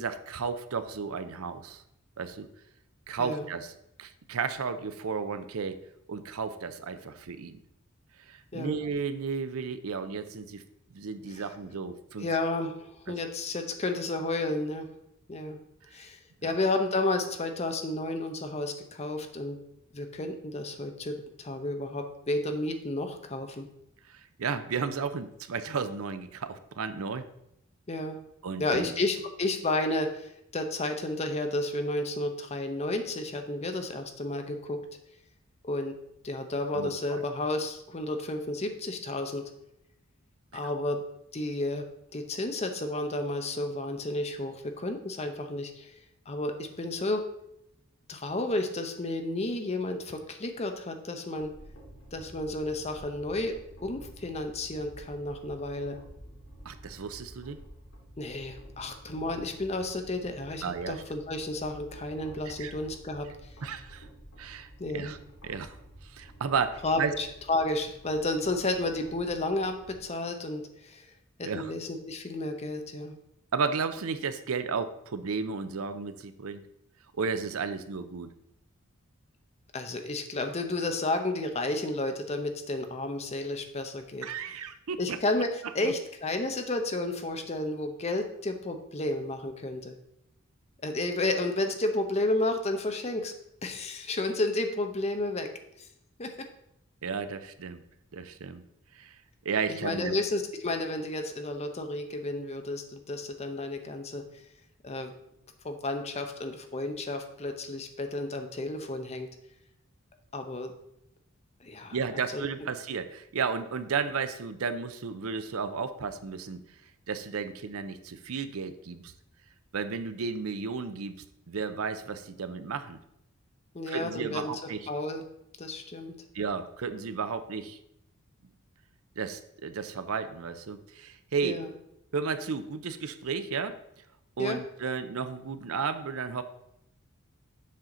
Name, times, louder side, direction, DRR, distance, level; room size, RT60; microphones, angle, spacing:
voice 1, 0.0-1.8 2.2-2.5 3.1-3.7 4.0-5.8 6.1-7.6 8.3-10.6 10.9-12.3 13.1-13.2 16.4-16.5 24.1-27.3 28.4-28.9 36.7-37.2 40.5-40.6 56.6-57.6 60.6-61.0 62.5-62.8 63.6-64.1 64.4-65.2 65.4-65.7 66.0-67.1 71.4-71.7 73.5-76.6 77.1-78.3 84.2-85.2 85.6-85.9 97.0-97.8 98.1-98.6 98.9-99.2 99.4-100.1 111.9-116.6 117.1-119.1 119.7-123.0 123.9-124.9 126.3-127.8 129.2-131.6 132.1-133.8 134.4-136.4, right 5 dB, 85° right, 11 dB, 0.6 m, -33 dB
voice 2, 12.2-14.9 15.3-15.6 15.9-19.6 19.9-23.7 27.9-28.2 28.6-34.8 35.6-36.0 36.2-39.4 40.5-41.0 41.3-41.8 42.1-45.9 46.3-47.2 48.1-51.5 52.1-56.0 58.2-63.3 64.8-65.1 66.8-71.1 71.4-73.2 79.7-84.3 85.0-89.9 90.8-93.3 93.6-95.5 95.8-95.9 96.2-96.5 99.7-104.2 104.8-105.1 105.6-109.3 110.3-110.7 111.6-112.0 112.3-112.4 123.7-124.5 124.9-125.2 125.6-126.1 131.4-131.7 134.4-134.6, left 2 dB, 30° left, 6 dB, 0.7 m, -32 dB
sound 1, 51.3-70.0, equal, 85° left, 2.9 m, -50 dB
7.4 x 5.7 x 3.8 m, 0.79 s
head